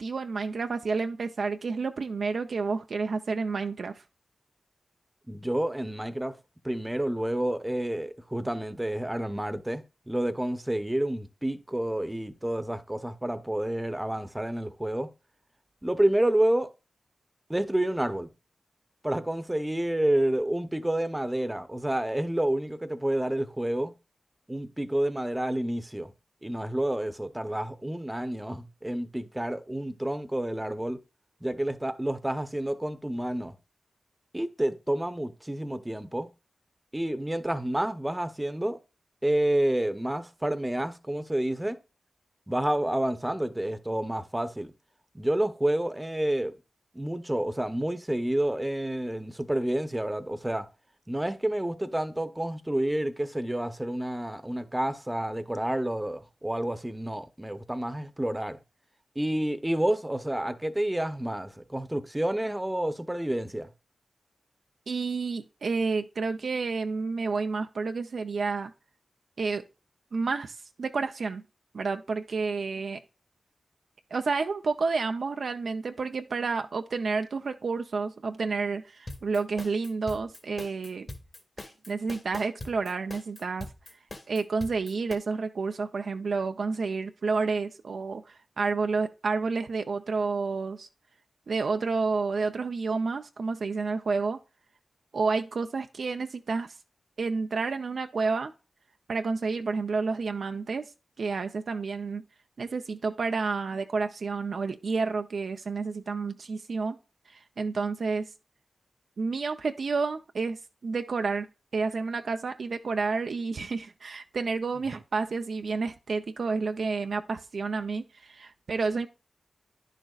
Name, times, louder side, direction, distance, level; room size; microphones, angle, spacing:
voice 1, 0.0-4.0 64.9-68.7 69.4-69.6 70.1-71.4 71.7-73.0 74.1-81.1 81.6-83.7 84.3-90.9 91.5-94.4 95.1-96.7 97.2-98.5 99.1-100.9 101.2-102.2 102.6-107.0 107.3-108.3 109.2-111.5 111.7-119.1, right 4 dB, 75° right, 0.5 m, -30 dB
voice 2, 5.3-6.4 6.6-15.1 15.8-16.7 17.5-18.3 19.0-23.9 24.5-26.1 26.4-31.0 31.4-33.6 34.3-36.3 36.9-38.8 39.2-41.8 42.5-44.7 45.1-46.5 46.9-50.7 51.1-58.6 59.2-63.7, right 1 dB, 15° right, 0.8 m, -29 dB
sound 1, 79.1-85.2, left 2 dB, 45° left, 1.6 m, -42 dB
10.0 x 6.5 x 2.4 m
cardioid pair, 50°, 0 cm